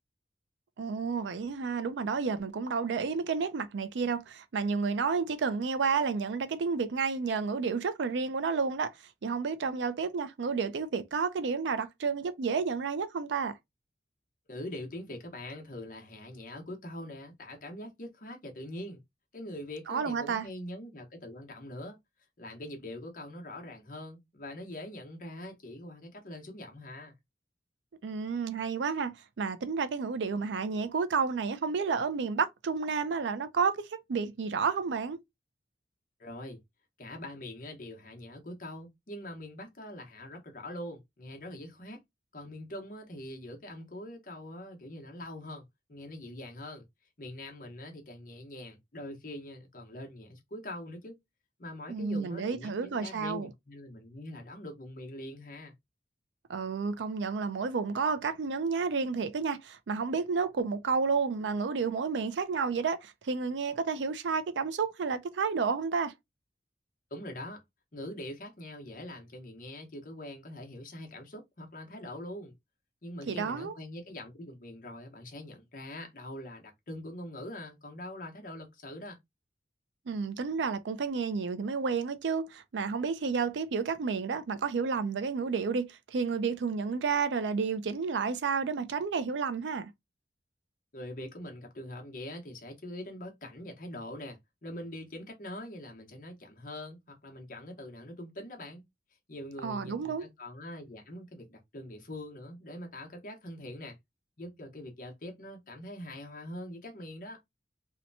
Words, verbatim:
Ồ, vậy á ha, đúng mà đó giờ mình cũng đâu để ý mấy cái nét mặt này kia đâu, mà nhiều người nói chỉ cần nghe qua là nhận ra cái tiếng Việt ngay nhờ ngữ điệu rất là riêng của nó luôn đó. Vậy không biết trong giao tiếp nha, ngữ điệu tiếng Việt có cái điểm nào đặc trưng giúp dễ nhận ra nhất không ta? Ngữ điệu tiếng Việt các bạn thường là hạ nhẹ ở cuối câu nè, tạo cảm giác dứt khoát và tự nhiên. Cái người Việt á, Có luôn thì hả cũng ta? hay nhấn vào cái từ quan trọng nữa, làm cái nhịp điệu của câu nó rõ ràng hơn và nó dễ nhận ra chỉ qua cái cách lên xuống giọng hà. Ừm, hay quá ha. Mà tính ra cái ngữ điệu mà hạ nhẹ cuối câu này á, hông biết là ở miền Bắc, Trung Nam á là nó có cái khác biệt gì rõ không bạn? Rồi, cả ba miền á, đều hạ nhẹ ở cuối câu, nhưng mà miền Bắc á, là hạ rất là rõ luôn, nghe rất là dứt khoát. Còn miền Trung á, thì giữa cái âm cuối cái câu á, kiểu như nó lâu hơn, nghe nó dịu dàng hơn. Miền Nam mình á, thì càng nhẹ nhàng, đôi khi nha còn lên nhẹ cuối câu nữa chứ. Mà mỗi cái Ừm, vùng mình á, để thì ý nét thử nhấn coi khác sao. riêng, nên là mình nghe là đoán được vùng miền liền ha. Ừ, công nhận là mỗi vùng có cách nhấn nhá riêng thiệt á nha. Mà không biết nếu cùng một câu luôn mà ngữ điệu mỗi miền khác nhau vậy đó, thì người nghe có thể hiểu sai cái cảm xúc hay là cái thái độ hông ta? Đúng rồi đó, ngữ điệu khác nhau dễ làm cho người nghe chưa có quen có thể hiểu sai cảm xúc hoặc là thái độ luôn. Nhưng mà Thì khi mà đã đó. quen với cái giọng của vùng miền rồi á, bạn sẽ nhận ra đâu là đặc trưng của ngôn ngữ à, còn đâu là thái độ lịch sự đó. Ừm, tính ra là cũng phải nghe nhiều thì mới quen á chứ. Mà không biết khi giao tiếp giữa các miền đó, mà có hiểu lầm về cái ngữ điệu đi, thì người Việt thường nhận ra rồi là điều chỉnh lại sao để mà tránh gây hiểu lầm ha? Người Việt của mình gặp trường hợp vậy á, thì sẽ chú ý đến bối cảnh và thái độ nè, rồi mình điều chỉnh cách nói như là mình sẽ nói chậm hơn hoặc là mình chọn cái từ nào nó trung tính đó bạn. Nhiều người Ờ, nhìn đúng, người ta đúng. còn á, giảm cái việc đặc trưng địa phương nữa để mà tạo cảm giác thân thiện nè, giúp cho cái việc giao tiếp nó cảm thấy hài hòa hơn giữa các miền đó.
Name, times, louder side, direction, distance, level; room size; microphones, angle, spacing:
voice 1, 0.8-8.9 9.2-13.5 19.9-20.5 28.0-35.2 51.9-53.5 56.5-66.1 73.3-73.7 80.1-89.9 99.6-100.3, right 5 dB, 85° right, 0.4 m, -31 dB
voice 2, 14.5-19.0 19.3-22.0 22.4-27.1 36.2-36.6 37.0-42.0 42.3-45.6 45.9-46.9 47.2-51.2 51.6-55.7 67.1-67.6 67.9-72.5 73.0-79.2 90.9-98.8 99.3-104.0 104.4-107.4, left 1 dB, 50° left, 0.9 m, -43 dB
2.8 x 2.1 x 2.6 m
head